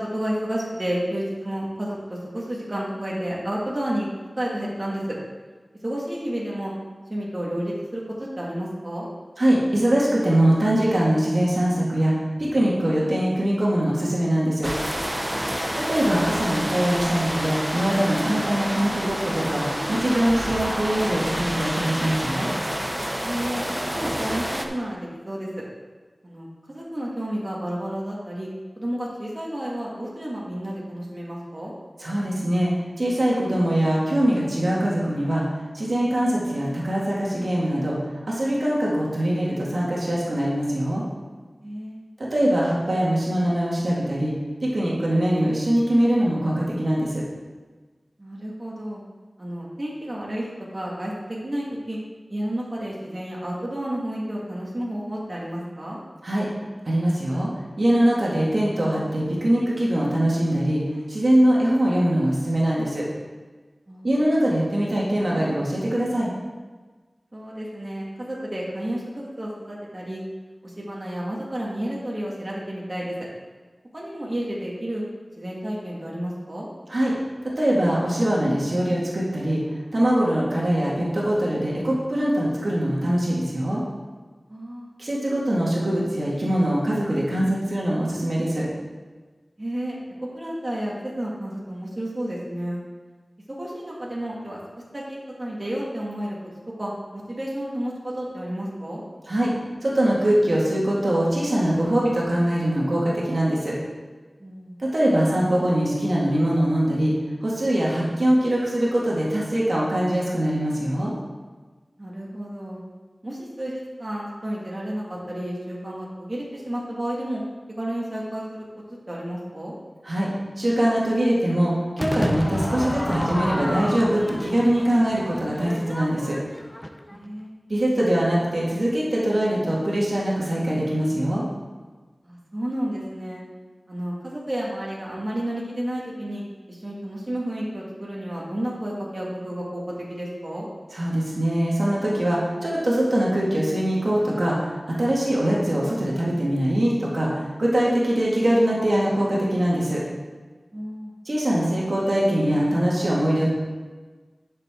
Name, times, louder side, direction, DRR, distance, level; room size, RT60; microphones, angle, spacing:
voice 1, 0.0-4.1 4.4-5.2 5.8-6.7 7.1-9.1 15.3-15.6 23.2-25.6 26.2-28.5 28.8-31.7 41.6-42.0 48.2-49.0 49.4-50.5 50.7-52.0 52.3-56.0 63.9-64.3 67.3-70.2 70.6-73.3 73.9-75.0 75.4-76.7 84.5-84.9 89.6-92.8 93.5-94.6 94.9-96.4 96.8-99.0 104.4-104.8 112.0-112.8 113.2-117.4 117.8-118.6 118.9-119.7 127.1-127.5 132.2-133.4 133.9-136.4 136.7-139.8 140.1-140.7 150.7-151.1, right 1 dB, 40° right, -4 dB, 2.0 m, -31 dB
voice 2, 9.4-14.7 15.8-22.5 32.0-32.7 33.0-35.4 35.7-38.0 38.3-41.0 42.3-44.3 44.6-47.2 56.2-56.5 56.9-57.5 57.8-60.8 61.1-63.0 64.0-66.3 76.9-77.1 77.6-79.6 79.9-83.8 85.0-88.7 99.3-99.5 99.8-103.7 104.8-107.2 107.4-111.1 120.0-120.3 120.6-126.4 127.7-131.4 140.9-150.0 151.3-153.5, right 1 dB, 70° right, -5 dB, 2.1 m, -22 dB
sound 1, 14.6-24.7, equal, 15° right, 0.8 m, -28 dB
Crowd / Fireworks, 122.0-127.2, equal, 15° left, 0.7 m, -30 dB
10.5 x 6.6 x 3.8 m, 1.3 s
wide cardioid pair, 50°, 0 cm